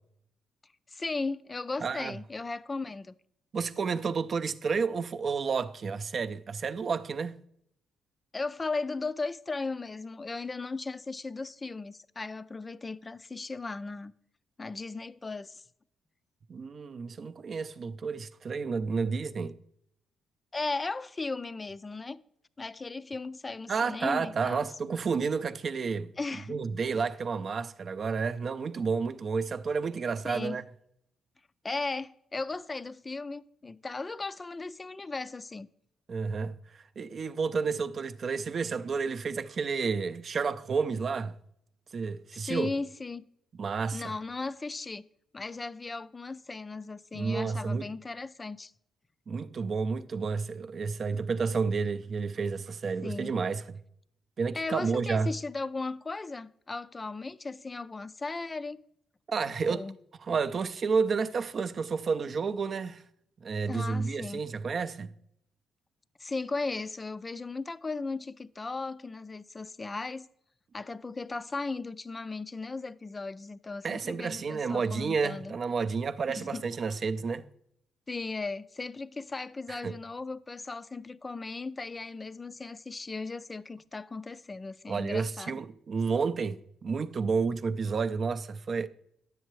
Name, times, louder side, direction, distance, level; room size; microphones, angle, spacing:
voice 1, 0.9-3.2 8.3-14.1 14.6-15.6 20.5-22.2 22.6-24.7 26.2-26.6 26.9-27.1 30.2-30.6 31.6-35.7 42.4-43.2 43.9-45.0 45.3-48.7 53.0-53.3 54.5-58.8 59.5-59.9 63.7-64.4 66.2-70.3 70.7-75.5 76.3-76.6 78.1-85.6, left 3 dB, 25° left, 0.4 m, -36 dB
voice 2, 1.8-2.1 3.5-7.4 16.5-19.5 23.7-26.1 26.5-30.6 36.1-36.5 37.0-41.3 41.9-42.7 43.6-44.0 47.1-47.9 49.3-53.8 54.4-55.3 59.3-59.9 60.2-63.0 63.4-65.1 73.8-77.4 79.7-79.9 84.9-88.9, right 5 dB, 45° right, 0.5 m, -31 dB
10.0 x 7.6 x 3.1 m
cardioid pair, 90°, 0 cm